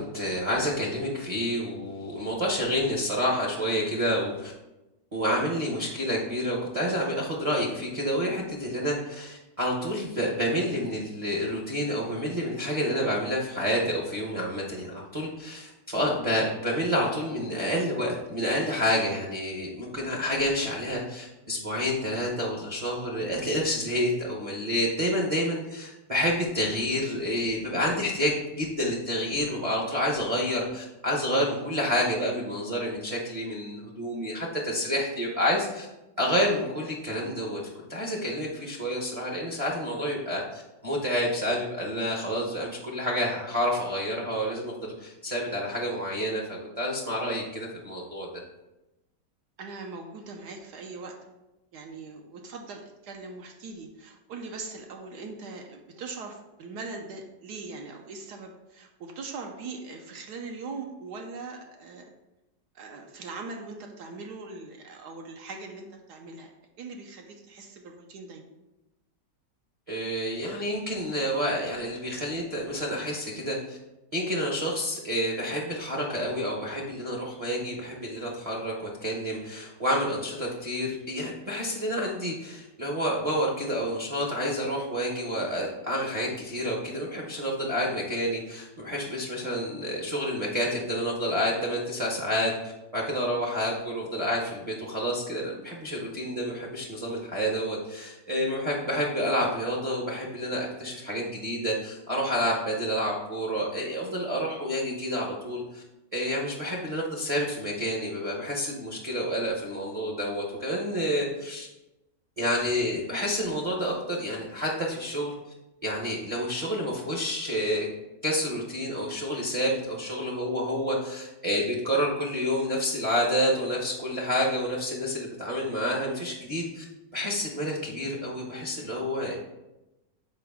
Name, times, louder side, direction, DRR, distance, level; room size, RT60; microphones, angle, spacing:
voice 1, 0.0-4.5 5.1-35.9 36.2-48.3 69.9-73.8 74.1-92.5 92.9-105.8 106.1-111.7 112.4-115.3 115.8-117.9 118.2-126.8 127.1-129.3, equal, 30° right, -2 dB, 0.7 m, -29 dB
voice 2, 49.6-51.3 51.7-62.0 62.7-66.5 66.8-68.5, right 3 dB, 75° right, 2 dB, 1.2 m, -41 dB
5.9 x 4.7 x 3.5 m, 0.97 s
omnidirectional pair, 1.9 m